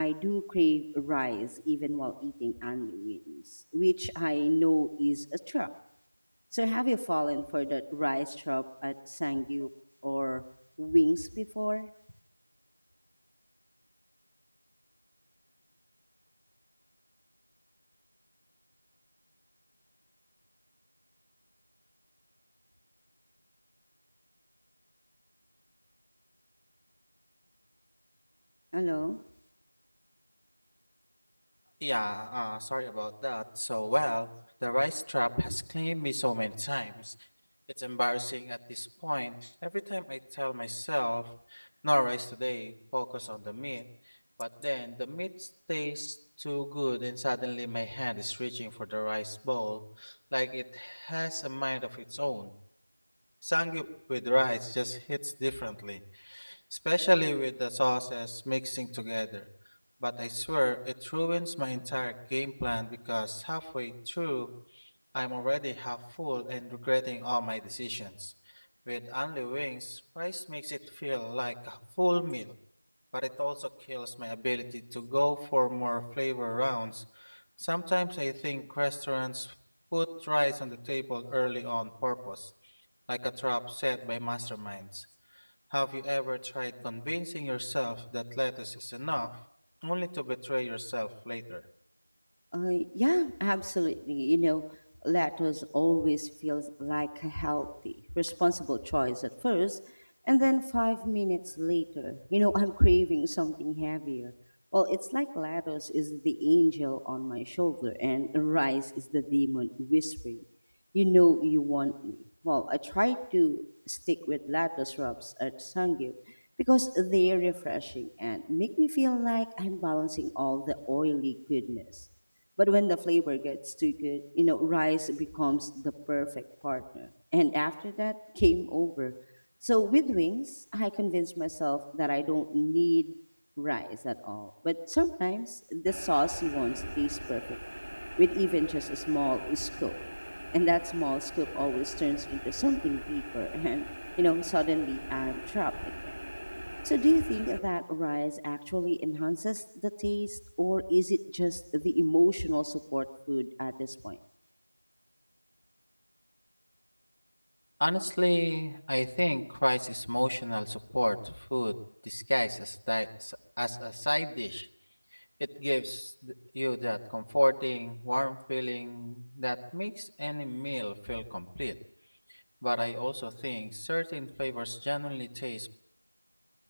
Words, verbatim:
I do crave rice even while eating onion, which I know is a trap. So have you fallen for that rice trap at Sandy's or Wings before? Ano? Yeah, uh, sorry about that. So, well, the rice trap has claimed me so many times. It's embarrassing at this point. Every time I tell myself, no rice today, focus on the meat. But then the meat tastes too good, and suddenly my hand is reaching for the rice bowl like it has a mind of its own. Sangyup with rice just hits differently, especially with the sauces mixing together. But I swear it ruins my entire game plan because halfway through, I'm already half full and regretting all my decisions. With only wings, rice makes it feel like a full meal, but it also kills my ability to go for more flavor rounds. Sometimes I think restaurants put rice on the table early on purpose, like a trap set by masterminds. Have you ever tried convincing yourself that lettuce is enough, only to betray yourself later? Uh, yeah, absolutely. You know, lettuce always feels like a healthy, responsible choice at first, and then five minutes later, you know, I'm craving something heavier. Well, it's like lettuce is the angel on my shoulder, and the rice is the demon whispering, "You know you want me." Well, I try to stick with lettuce wraps at Sangyup because they are refreshing and make me feel like I'm balancing all the oily goodness. But when the flavor gets too good, you know, rice becomes the perfect partner. And after that, game over. So with wings, I convince myself that I don't need rice at all. But sometimes the saucy ones taste perfect with even just a small scoop. And that small scoop always turns into something deeper. And, you know, suddenly I'm trapped again. So do you think that rice actually enhances the taste, or is it just the emotional support food at this point? Honestly, I think rice is emotional support food disguised as, di- as a side dish. It gives th- you that comforting, warm feeling that makes any meal feel complete. But I also think certain flavors genuinely taste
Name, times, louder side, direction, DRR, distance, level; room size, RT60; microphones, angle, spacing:
voice 1, 0.0-5.7 6.5-9.7 10.0-10.4 10.8-11.9 28.7-29.2 92.5-94.6 95.0-104.3 104.7-110.4 110.9-112.2 112.4-116.4 116.7-122.1 122.6-129.1 129.6-133.1 133.6-137.4 138.2-139.9 140.5-143.9 144.2-145.7 146.0-146.1 146.8-154.2, equal, 80° left, 7 dB, 1.4 m, -29 dB
voice 2, 31.8-34.3 34.6-37.1 37.8-52.5 53.4-59.5 60.0-64.5 64.7-64.9 65.1-72.5 73.1-79.5 79.9-82.5 83.1-85.1 85.3-89.3 89.8-91.6 157.8-161.8 162.0-164.7 165.1-171.7 172.3-175.7, equal, 35° left, 1 dB, 1.8 m, -32 dB
sound 1, 135.9-147.6, equal, 55° right, 4.8 m, -41 dB
22.5 x 14.5 x 9.9 m, 0.75 s
figure-of-eight pair, 175°, 0 cm